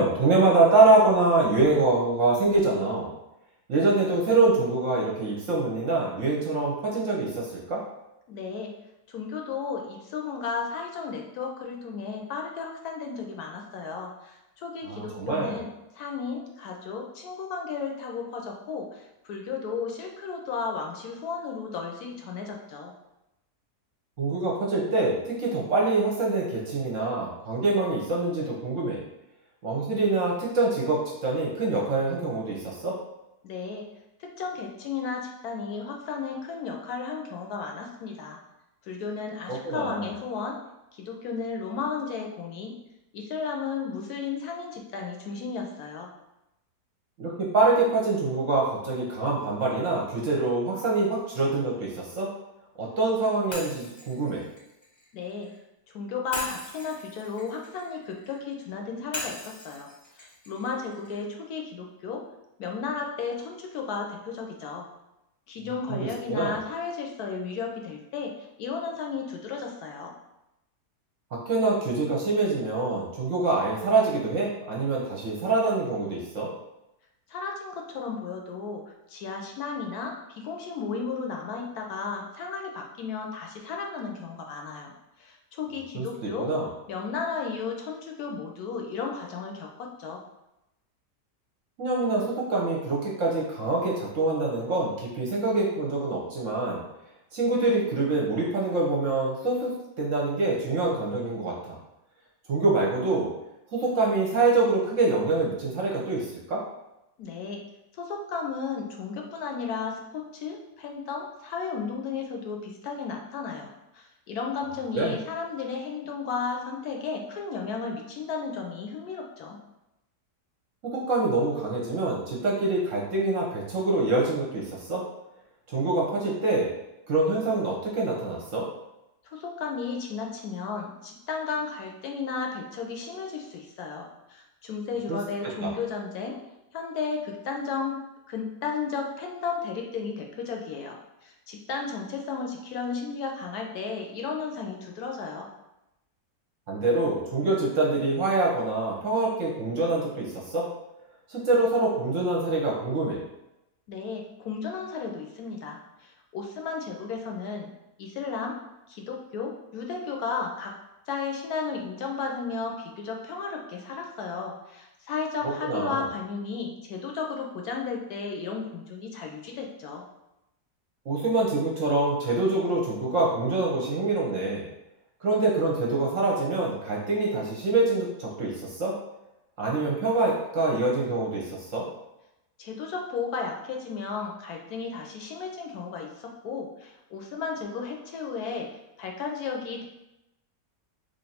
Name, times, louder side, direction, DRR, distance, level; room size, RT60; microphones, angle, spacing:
voice 1, 0.0-3.1 3.7-7.8 14.9-15.6 24.2-29.0 29.6-33.0 39.5-40.0 47.2-52.3 52.8-54.4 65.9-66.6 71.5-76.5 86.0-86.7 91.8-96.8 97.3-99.7 100.0-101.8 102.5-103.3 103.7-106.6 114.9-115.1 120.9-125.0 125.7-126.7 127.1-128.7 135.1-135.7 146.7-150.7 151.3-153.2 165.6-166.1 171.1-174.7 175.2-178.9 179.6-181.8, right 2 dB, 60° right, -3 dB, 0.9 m, -25 dB
voice 2, 8.3-8.7 9.1-22.9 33.4-33.9 34.2-38.4 38.8-40.6 40.9-42.7 43.1-46.1 55.1-55.5 55.9-59.9 60.2-62.2 62.6-64.9 65.5-68.3 68.6-70.1 77.3-84.9 85.2-86.5 86.9-90.2 107.2-107.6 108.0-113.7 113.9-119.6 129.3-136.4 136.7-138.0 138.3-141.0 141.2-145.5 153.9-157.7 158.0-158.6 158.9-160.7 161.1-170.0 182.6-188.7 189.0-189.9, left 5 dB, 75° left, 1 dB, 1.0 m, -34 dB
Shatter, 53.5-55.6 56.3-58.4 59.1-61.2, left 1 dB, 30° left, 0.5 m, -40 dB
3.2 x 2.5 x 4.1 m, 0.89 s
omnidirectional pair, 1.8 m